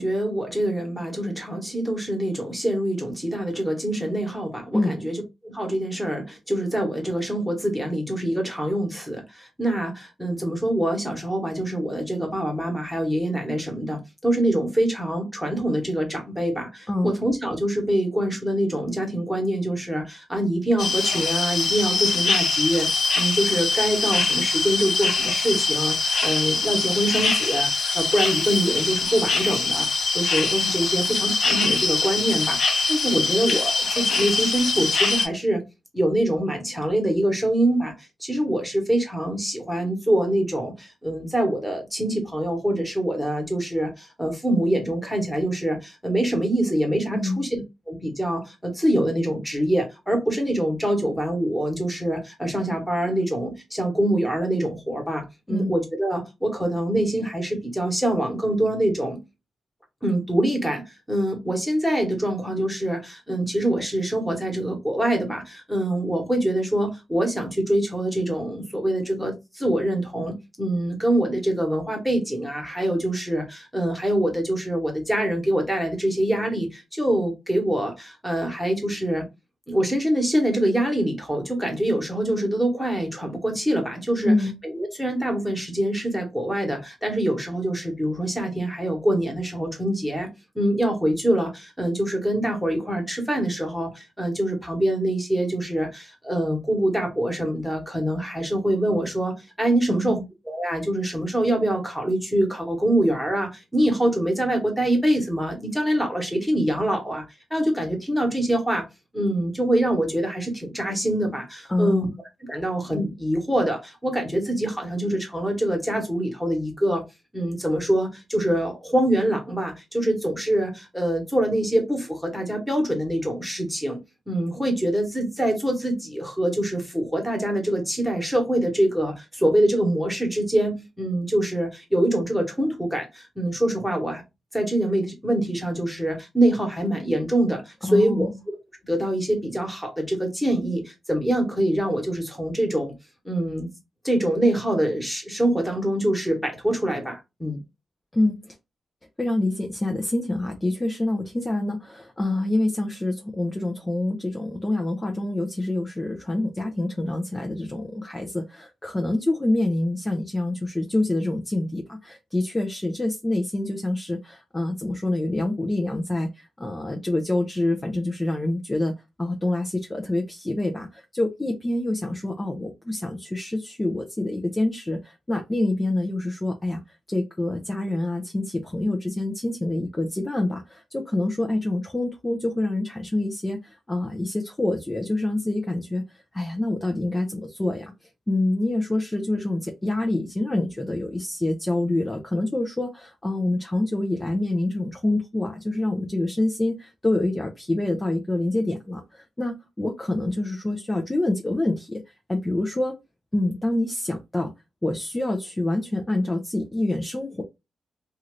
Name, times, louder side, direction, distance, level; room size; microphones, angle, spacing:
voice 1, 0.0-22.9 23.2-35.6 35.9-59.2 60.0-79.3 79.7-84.4 84.6-90.3 90.5-100.2 100.5-107.2 107.5-108.9 109.1-112.1 112.5-117.0 117.3-124.0 124.3-134.2 134.5-138.3 138.8-142.9 143.2-143.7 144.0-147.6, right 1 dB, ahead, 1.3 m, -25 dB
sound 1, 20.8-35.3, left 3 dB, 70° left, 1.0 m, -23 dB
voice 2, 84.2-84.6 99.9-100.2 111.7-112.1 137.8-138.4 148.1-148.4 149.2-168.9 169.2-176.8 177.1-186.0 186.3-187.9 188.3-202.0 202.3-202.9 203.3-204.5 204.8-207.4, left 2 dB, 15° left, 0.5 m, -26 dB
2.7 x 2.5 x 3.0 m
cardioid pair, 110°, 0 cm